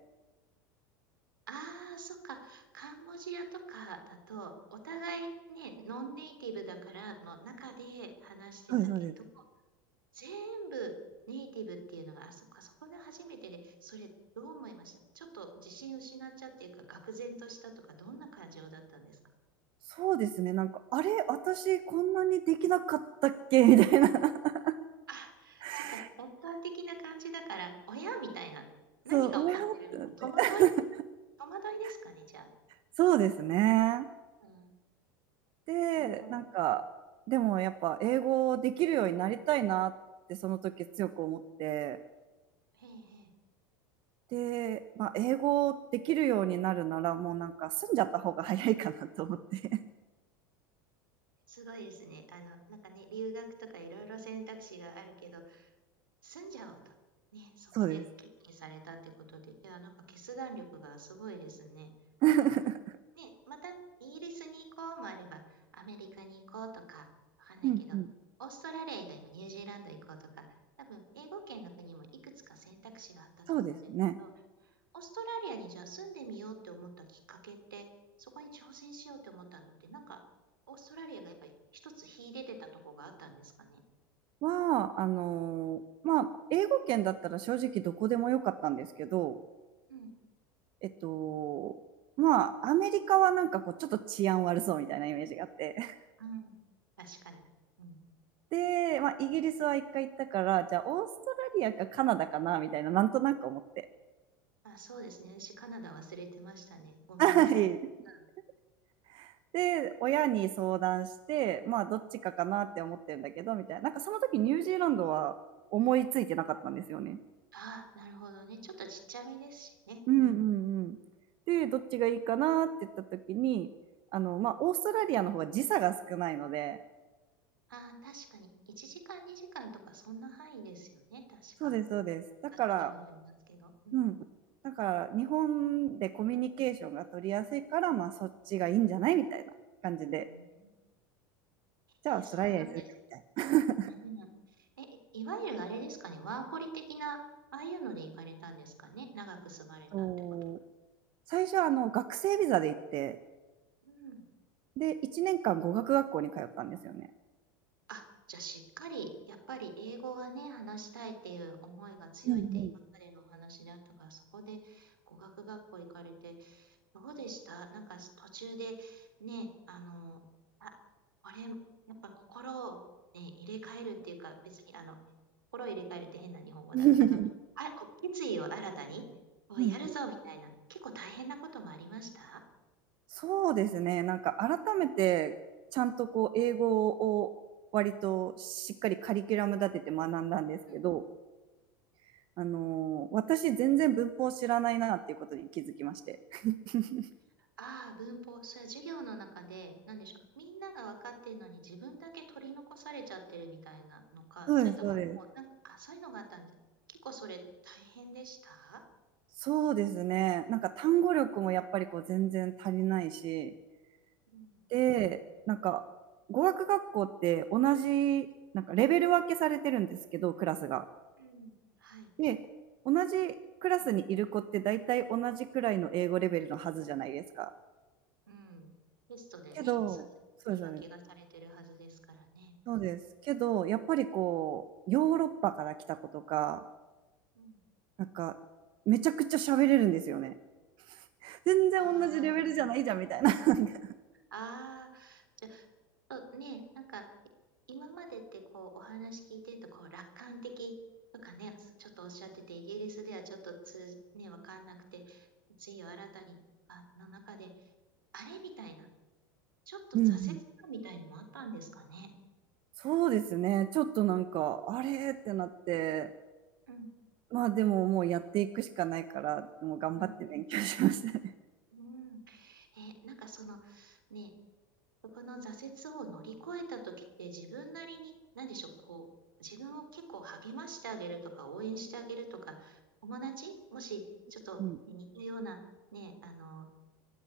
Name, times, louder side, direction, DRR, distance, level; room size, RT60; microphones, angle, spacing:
voice 1, 1.5-9.1 9.3-9.4 10.1-11.0 11.3-19.2 25.1-28.7 29.0-29.5 29.7-30.7 31.4-32.5 34.4-34.7 36.0-36.4 42.7-43.3 51.5-55.7 56.2-57.0 57.3-62.0 62.4-62.6 63.2-67.1 67.4-68.0 68.4-70.5 70.8-73.9 74.2-74.3 74.9-77.9 78.2-80.2 80.7-83.8 89.9-90.1 96.2-96.6 97.0-97.5 97.8-98.0 104.6-107.6 108.1-108.3 117.5-120.4 127.7-131.7 132.5-134.2 140.2-140.7 142.1-142.8 143.9-144.3 144.6-147.2 147.5-150.5 153.8-154.2 157.9-170.3 170.6-170.7 171.2-171.6 171.9-172.8 173.1-175.0 175.5-177.2 177.6-179.1 179.5-182.4 190.7-191.0 197.6-206.6 206.9-208.8 214.3-214.6 221.2-222.1 228.3-228.7 229.1-230.1 230.4-232.5 232.8-232.9 237.4-237.6 241.8-242.4 244.3-245.2 245.5-245.7 246.1-247.1 247.7-250.8 251.1-255.3 255.6-256.4 256.7-257.5 258.1-258.9 259.7-262.1 266.7-266.9 270.0-270.2 271.7-274.3 275.0-279.1 279.4-285.6 285.9-286.7, right 5 dB, 85° right, 8 dB, 3.6 m, -45 dB
voice 2, 8.7-9.1 19.9-24.7 25.6-26.1 29.1-30.7 31.8-31.9 33.0-34.1 35.7-36.8 37.3-39.9 40.3-42.0 44.3-49.8 57.7-58.0 62.2-62.7 67.6-68.1 73.5-74.2 84.4-89.4 90.8-91.7 92.2-96.0 98.5-103.9 107.2-107.8 109.1-115.3 115.7-117.2 120.1-121.0 121.5-122.7 123.1-123.7 124.1-126.8 131.6-132.9 133.9-134.1 134.6-139.4 139.8-140.2 142.0-142.7 143.4-143.9 149.9-150.6 151.3-153.2 154.8-157.1 162.2-162.7 176.7-177.3 179.6-179.9 183.1-185.3 185.7-187.3 187.7-191.0 192.4-197.1 204.5-205.2 209.4-213.5 214.7-215.2 215.5-215.8 216.3-218.3 218.5-220.8 222.2-222.4 222.8-223.3 223.6-227.5 229.5-230.0 230.4-230.8 232.7-236.6 238.1-238.3 238.9-240.3 240.9-243.8 259.9-260.4 262.8-266.1 267.3-271.2 284.6-284.8, right 13 dB, 50° right, 12 dB, 1.2 m, -30 dB
23.5 x 15.5 x 9.8 m, 1.2 s
hypercardioid pair, 85°, 11 cm